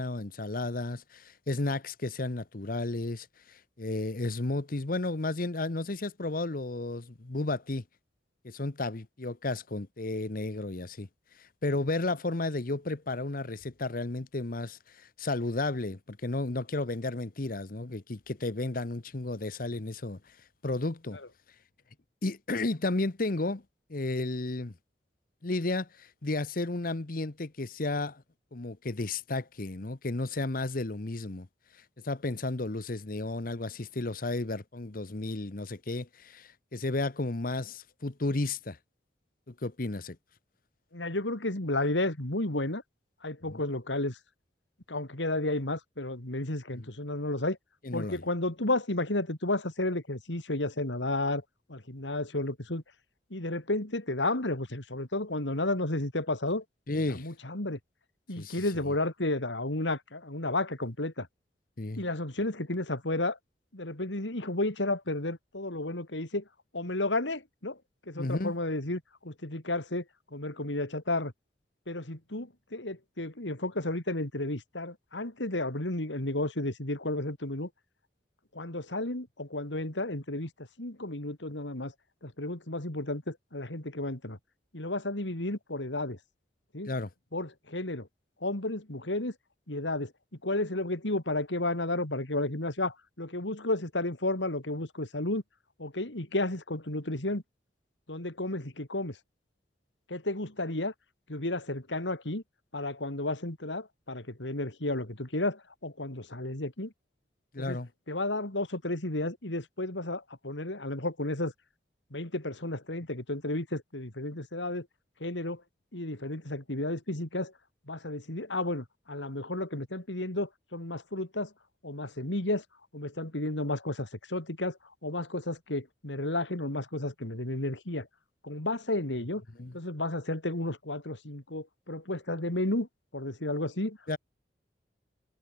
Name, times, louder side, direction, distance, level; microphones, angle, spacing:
voice 1, 0.0-7.8 8.4-11.1 11.4-20.2 20.6-21.2 22.2-23.6 23.9-24.7 25.4-28.2 28.5-31.5 32.0-38.8 39.5-40.2 43.5-43.6 46.7-46.9 47.8-48.2 56.9-57.3 58.4-58.9 61.8-62.0 68.1-68.5 86.9-87.1 107.5-107.9 129.6-129.7 134.1-134.2, left 2 dB, 50° left, 1.1 m, -33 dB
voice 2, 40.9-42.8 43.2-44.2 44.9-47.6 47.9-51.4 51.7-52.8 53.3-56.6 57.1-57.8 58.3-61.3 62.0-63.4 63.7-66.4 66.7-67.8 68.1-70.0 70.3-71.3 71.9-77.7 78.5-80.5 80.8-81.9 82.2-84.4 84.7-86.2 86.7-86.9 87.3-88.1 88.4-89.3 89.7-90.1 90.4-95.4 95.8-97.4 98.1-99.2 100.1-100.9 101.3-102.4 102.7-106.9 107.6-107.8 108.1-111.5 112.1-114.9 115.2-115.6 115.9-117.5 117.9-121.5 121.8-122.6 122.9-124.8 125.0-128.1 128.4-129.4 129.7-132.9 133.1-134.0, left 2 dB, 85° left, 3.4 m, -32 dB
head